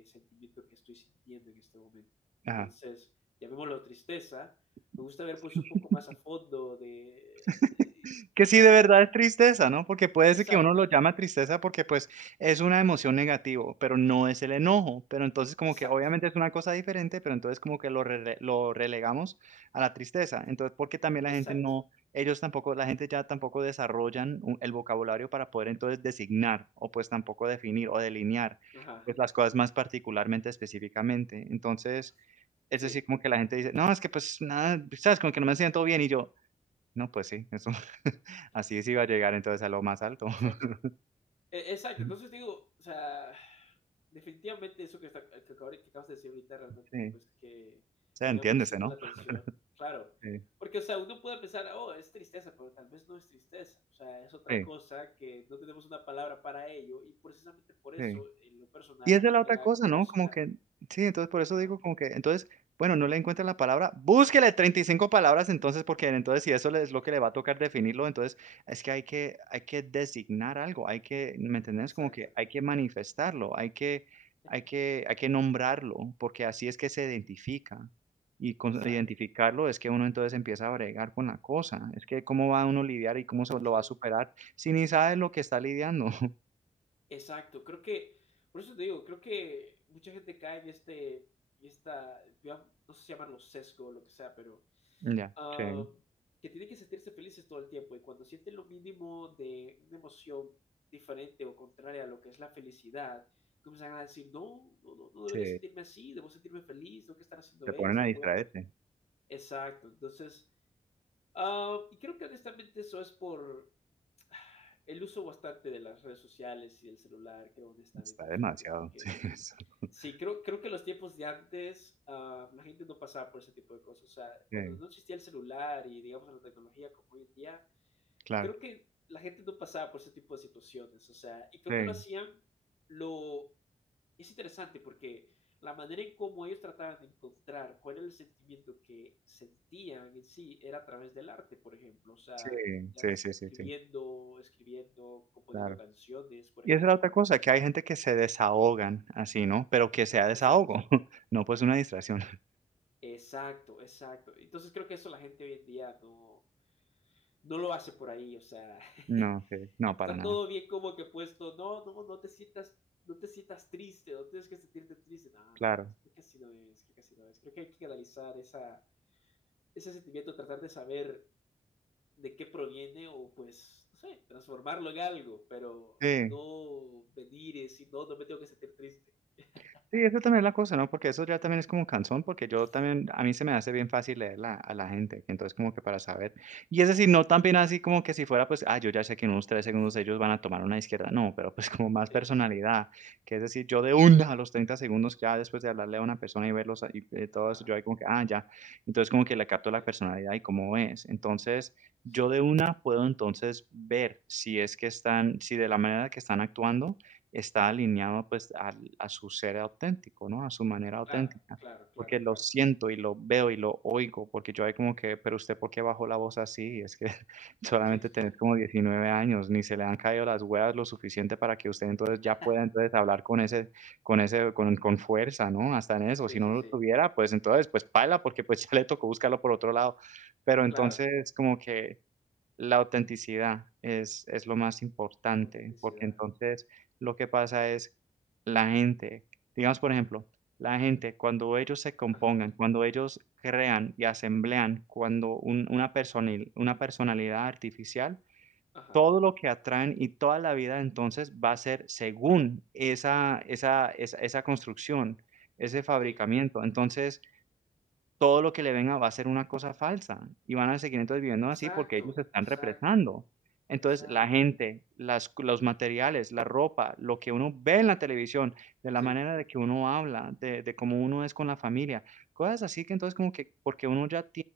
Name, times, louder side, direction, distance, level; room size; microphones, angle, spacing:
voice 1, 0.0-2.0 2.6-3.1 3.4-4.5 5.0-7.6 8.5-8.8 10.3-10.7 15.7-16.0 21.3-21.7 28.7-29.1 32.8-33.0 38.8-38.9 40.4-40.7 41.5-43.7 44.1-46.8 47.1-47.8 48.3-49.5 49.8-50.1 50.6-60.4 61.4-61.7 71.9-72.2 78.7-79.0 83.7-83.8 87.1-88.2 88.5-91.2 91.6-94.6 94.9-95.1 95.4-96.0 96.4-100.5 100.9-103.2 103.6-108.3 109.3-110.4 111.3-113.6 114.3-118.5 118.9-119.1 119.9-127.6 128.4-128.8 129.1-132.4 132.9-133.5 134.2-135.3 135.6-142.6 142.9-143.1 143.5-146.8 150.3-150.6 153.0-156.4 157.4-159.3 160.1-162.7 163.1-165.6 166.2-168.8 169.8-171.2 172.2-179.0 179.4-179.6 179.9-180.0 182.6-182.7 192.1-192.2 197.3-197.7 199.8-199.9 202.1-202.3 211.1-212.4 217.9-218.3 222.2-222.5 226.3-226.7 230.7-231.0 235.4-236.1 242.1-242.4 248.7-249.1 256.0-256.2 261.5-263.0 263.8-264.5 269.0-269.2, left 3 dB, 55° left, 1.4 m, -44 dB
voice 2, 8.0-21.8 22.1-28.8 29.2-32.1 32.7-36.3 37.0-38.0 38.3-40.7 46.9-47.1 48.2-49.4 50.2-50.4 54.5-54.6 58.0-58.2 59.1-60.6 60.9-62.4 62.8-74.0 74.5-77.9 78.4-86.3 95.0-95.3 95.6-95.8 105.3-105.6 107.8-108.6 118.2-119.5 124.5-124.8 128.3-128.5 131.7-131.9 142.4-143.7 145.5-145.8 146.7-151.0 151.3-152.4 159.1-160.3 165.6-165.9 176.0-176.3 179.6-201.7 202.1-206.9 207.3-211.3 212.1-215.5 215.8-231.9 232.6-236.6 237.0-237.9 238.5-239.2 239.6-240.2 240.6-243.2 243.4-248.2 248.9-255.1 255.6-257.2 258.2-262.0 262.3-263.2 263.7-274.4, right 8 dB, 70° right, 0.4 m, -28 dB
11.0 x 3.7 x 6.9 m
wide cardioid pair, 90°, 13 cm